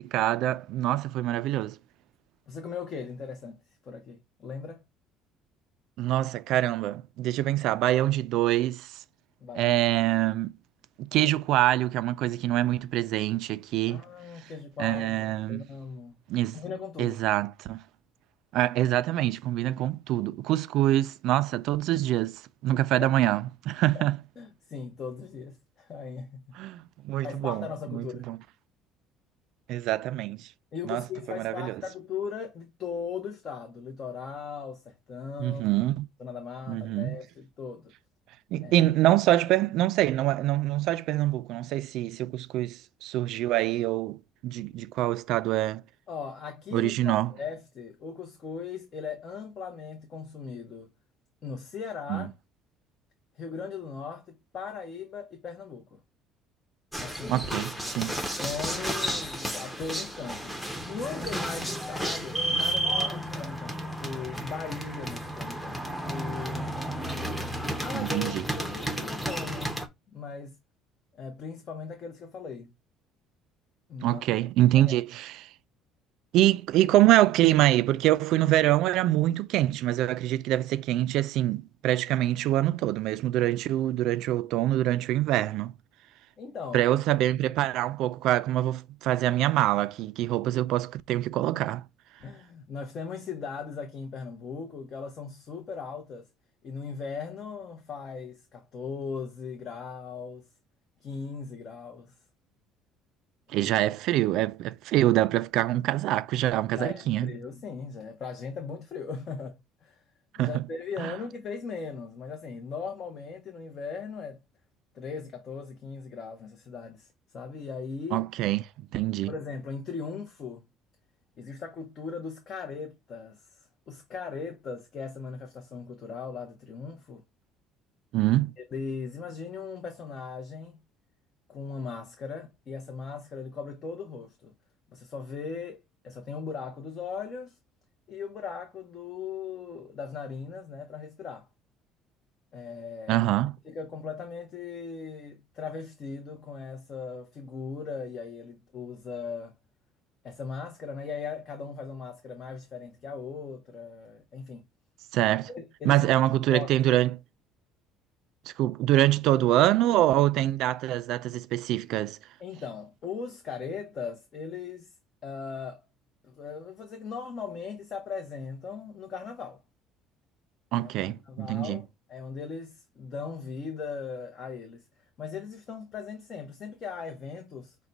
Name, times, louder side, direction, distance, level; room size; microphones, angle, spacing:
voice 1, 0.0-1.8 6.0-8.9 9.6-10.5 11.0-14.0 14.8-15.7 16.3-16.6 17.0-17.8 18.5-24.2 26.6-27.7 27.9-28.4 29.7-30.5 30.9-31.8 35.4-36.1 36.7-37.2 38.5-44.2 44.4-45.8 46.7-47.3 52.1-52.3 57.3-58.2 67.9-68.4 74.0-75.4 76.3-85.7 86.7-91.8 103.5-107.3 110.4-110.6 111.0-111.1 118.1-118.6 118.9-119.3 128.1-128.5 143.1-143.6 155.1-155.5 155.8-157.1 158.5-162.2 170.7-171.8, right 14 dB, 65° right, 0.3 m, -25 dB
voice 2, 2.5-4.8 9.4-9.8 11.1-11.3 13.9-16.2 16.5-17.2 22.9-23.1 23.9-24.0 24.4-26.4 27.2-28.3 30.7-35.6 36.2-37.9 38.6-38.9 46.1-50.9 51.4-52.3 53.4-56.0 57.0-57.5 58.4-60.5 60.9-66.7 67.8-70.5 71.1-72.7 73.9-74.2 74.8-75.0 86.4-86.9 92.2-96.3 96.6-100.5 101.0-102.1 103.6-103.7 106.7-110.0 110.4-114.4 114.9-117.1 117.3-118.3 119.3-120.6 121.4-123.5 123.9-127.2 128.7-130.8 131.5-134.5 134.9-137.6 138.1-141.5 142.5-143.3 143.6-149.5 150.2-154.6 155.5-156.1 156.5-156.7 162.4-164.9 165.2-165.8 166.2-169.6 170.7-174.8 175.2-177.7, left 5 dB, 40° left, 0.8 m, -38 dB
sound 1, 56.9-69.9, right 1 dB, 5° left, 0.8 m, -32 dB
5.9 x 2.2 x 3.9 m
cardioid pair, 135°, 0 cm